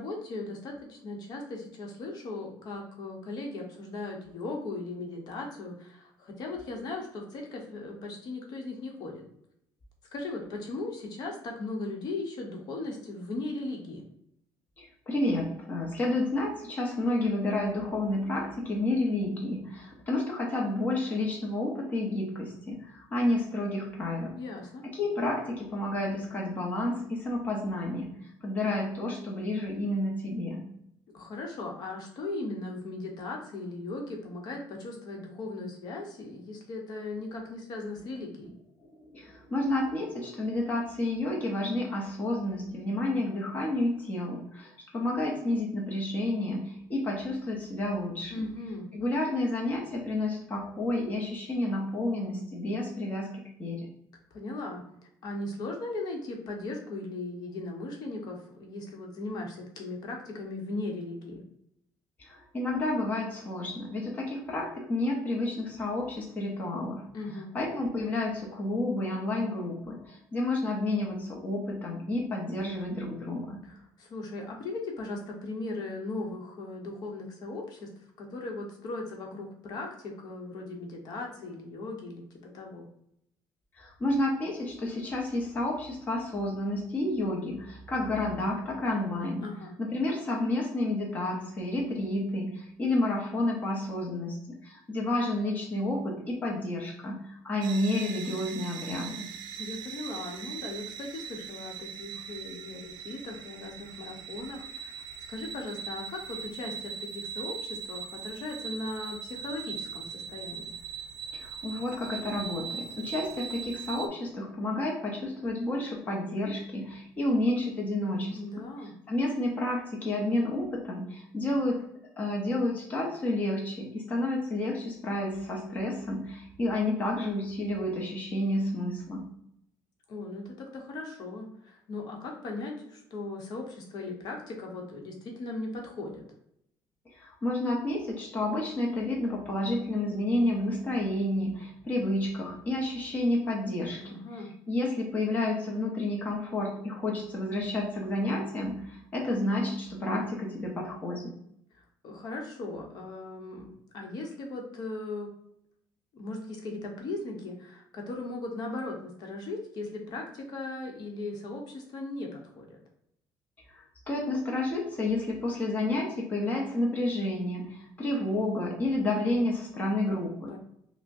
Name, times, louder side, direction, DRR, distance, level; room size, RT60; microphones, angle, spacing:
voice 1, 0.0-9.2 10.1-14.0 24.3-24.8 31.1-38.5 48.3-48.9 54.3-54.8 55.2-61.4 67.1-67.5 73.6-77.9 78.2-82.3 82.5-82.8 89.4-89.7 99.6-105.0 105.3-110.7 118.3-118.9 130.1-136.2 144.0-144.5 151.7-153.7 153.9-155.3 156.1-162.8 170.5-170.6, left 2 dB, 55° left, 1 dB, 0.9 m, -38 dB
voice 2, 14.8-24.4 24.9-28.1 28.4-30.6 39.1-48.4 48.9-53.9 62.2-67.1 67.5-73.6 83.8-89.5 89.8-99.3 111.3-118.4 119.1-121.9 122.2-129.2 137.1-144.1 144.7-151.3 163.7-170.6, left 1 dB, 20° left, -2 dB, 0.7 m, -30 dB
sound 1, 97.6-114.1, right 7 dB, 75° right, 0.4 m, -40 dB
5.6 x 2.1 x 2.6 m, 0.73 s
cardioid pair, 150°, 8 cm